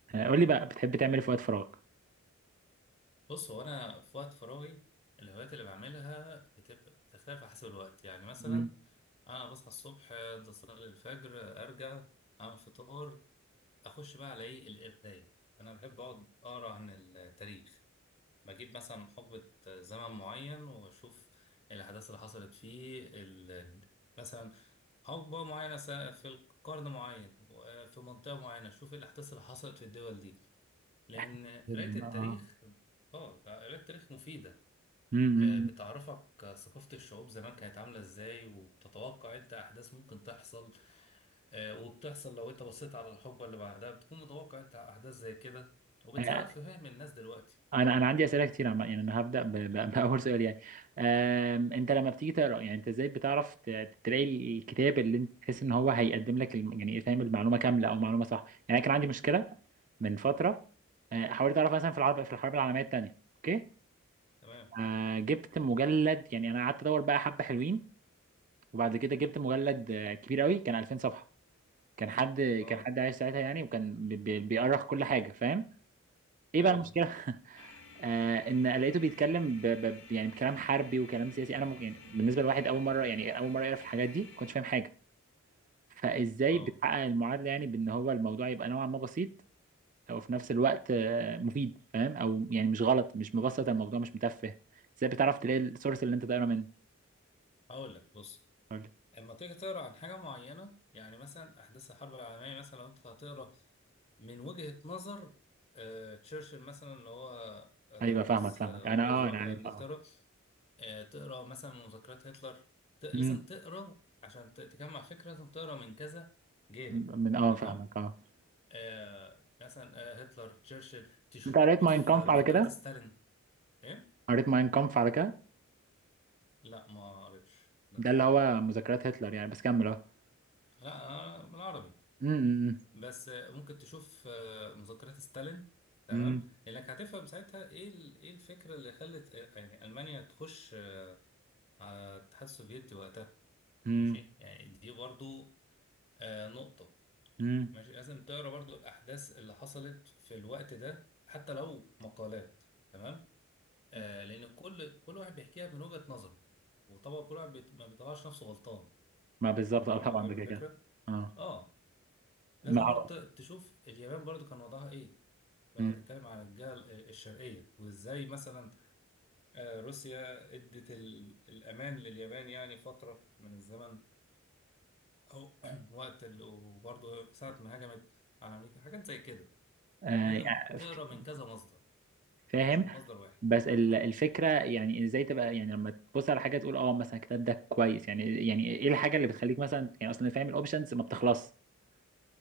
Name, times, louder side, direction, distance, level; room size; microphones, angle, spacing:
voice 1, 0.1-1.7 8.5-8.7 31.2-31.3 31.7-32.4 35.1-35.7 46.2-46.4 47.7-59.5 60.0-60.6 61.1-63.1 63.4-63.6 64.7-67.8 68.7-71.2 72.0-75.6 76.5-84.9 86.0-89.3 90.1-94.5 95.0-96.7 98.7-98.8 108.0-109.8 113.1-113.4 116.9-118.1 121.5-122.7 124.3-125.3 128.0-130.0 132.2-132.8 136.1-136.4 143.9-144.2 147.4-147.7 159.4-160.6 161.1-161.3 162.6-163.0 165.8-166.0 175.6-175.8 180.0-180.8 182.5-183.0 183.4-191.5, right 5 dB, 40° right, 0.4 m, -30 dB
voice 2, 3.3-4.8 5.2-8.7 9.3-12.0 12.4-13.2 13.8-15.2 15.6-17.8 18.4-23.8 24.2-24.7 25.0-30.4 31.1-32.8 33.1-34.5 35.4-45.7 46.0-47.6 64.4-64.7 72.6-72.8 76.6-76.9 86.5-86.7 97.7-98.4 99.1-103.6 104.2-105.3 105.7-110.2 110.8-112.6 113.0-114.0 114.2-116.3 116.7-117.0 117.5-117.8 118.7-123.1 123.8-124.0 126.6-127.7 127.9-128.0 130.8-131.9 132.9-135.6 136.1-136.4 136.7-141.2 141.8-143.3 144.0-145.5 146.2-146.9 147.7-151.0 151.3-152.5 152.9-153.2 153.9-156.4 156.9-158.9 159.8-160.8 161.4-161.7 162.6-165.1 165.7-168.9 169.5-174.0 175.3-178.0 178.4-179.5 180.2-181.8 182.8-183.3, left 2 dB, 30° left, 1.1 m, -47 dB
sound 1, 77.6-84.6, left 4 dB, 65° left, 1.3 m, -53 dB
11.5 x 8.2 x 2.3 m
head